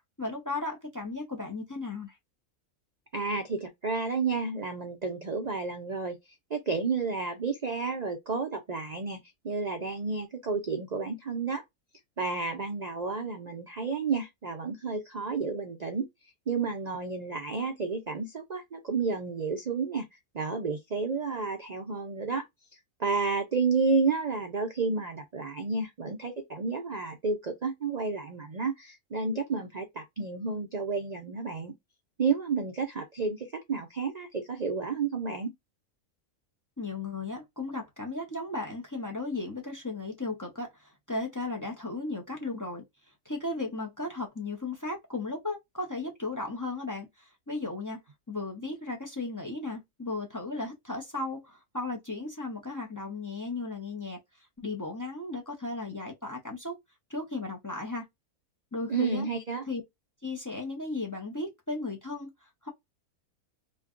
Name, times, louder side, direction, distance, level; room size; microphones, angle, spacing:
voice 1, 0.2-2.2 36.8-42.8 43.2-48.0 48.3-54.2 54.6-56.8 57.1-58.0 58.7-59.3 59.7-59.8 60.2-62.7, left 2 dB, 25° left, 0.4 m, -35 dB
voice 2, 3.1-6.2 6.5-9.2 9.4-11.6 12.2-16.0 16.5-20.0 20.3-22.4 22.7-31.7 32.2-35.5 58.9-59.6, right 4 dB, 80° right, 0.3 m, -31 dB
3.3 x 2.2 x 2.4 m
omnidirectional pair, 1.6 m